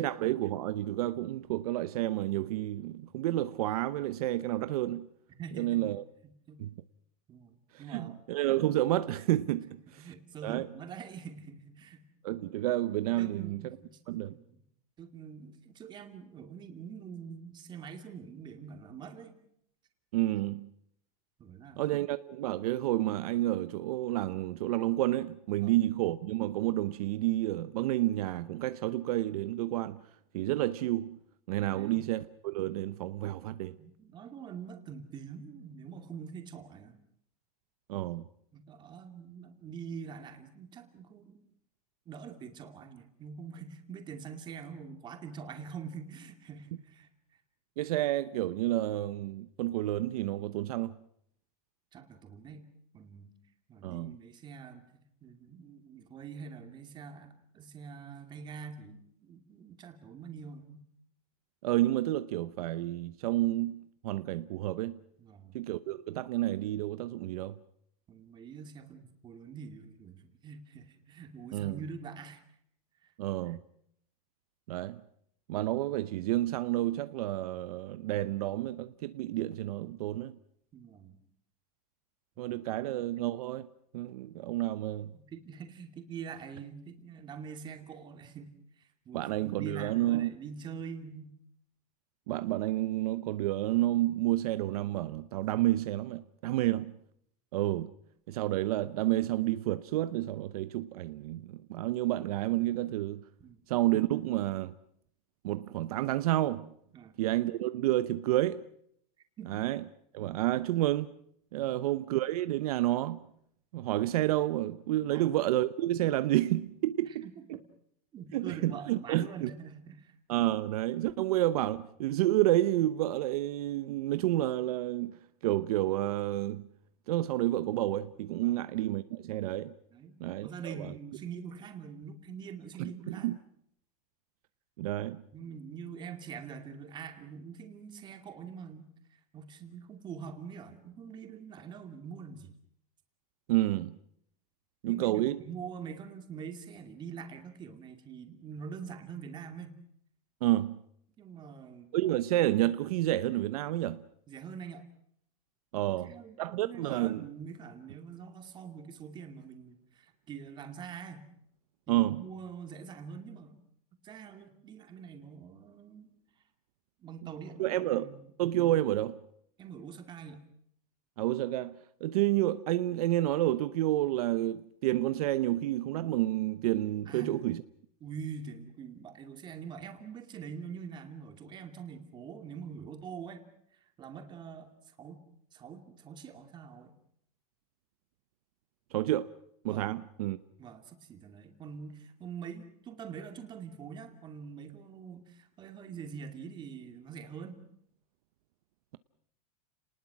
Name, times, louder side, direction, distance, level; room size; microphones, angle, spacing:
voice 1, 0.0-5.1 5.5-6.0 6.6-6.7 7.7-10.1 10.4-10.7 12.2-13.8 14.1-14.4 20.1-20.7 21.8-30.0 30.3-31.2 31.5-33.7 37.9-38.3 47.8-51.0 53.8-54.2 61.6-65.0 65.5-67.6 71.5-71.8 73.2-73.6 74.7-75.0 75.5-80.4 82.4-83.7 83.9-85.1 89.1-90.3 92.3-97.0 97.5-97.9 98.3-103.2 103.7-104.7 105.4-106.7 107.2-108.6 109.5-109.8 110.1-111.1 111.5-113.2 113.7-117.2 118.3-119.5 120.3-126.6 127.1-129.7 130.2-130.9 132.8-133.3 134.8-135.2 143.5-144.0 144.8-145.4 150.4-150.8 151.9-154.0 155.7-157.2 161.9-162.3 167.2-167.3 167.6-168.1 168.4-169.2 171.2-177.6 188.9-189.3 189.6-190.4, right 15 dB, 70° right, 0.9 m, -30 dB
voice 2, 5.3-5.9 6.2-6.7 7.3-8.2 9.7-12.1 13.2-14.0 14.3-14.6 15.0-19.4 21.4-21.8 25.6-25.7 31.7-32.1 33.8-37.0 38.5-41.4 42.1-47.1 51.9-52.7 52.9-53.3 53.7-54.9 55.2-60.9 65.2-65.6 68.1-72.4 80.7-81.2 85.1-88.5 88.8-91.4 96.6-96.7 103.4-103.6 106.9-107.1 109.4-109.6 111.6-111.9 115.1-115.4 117.0-117.3 118.1-120.1 128.4-128.6 129.9-133.4 135.3-142.5 144.9-149.8 151.2-151.9 154.3-154.9 156.0-161.3 161.9-163.6 164.0-166.1 167.0-168.2 169.6-170.5 177.1-177.4 178.0-183.4 184.0-184.7 185.0-185.2 185.5-186.9 189.7-189.9 190.6-197.6, right 6 dB, 20° right, 2.5 m, -45 dB
30.0 x 20.0 x 6.1 m
supercardioid pair, 160°, 20 cm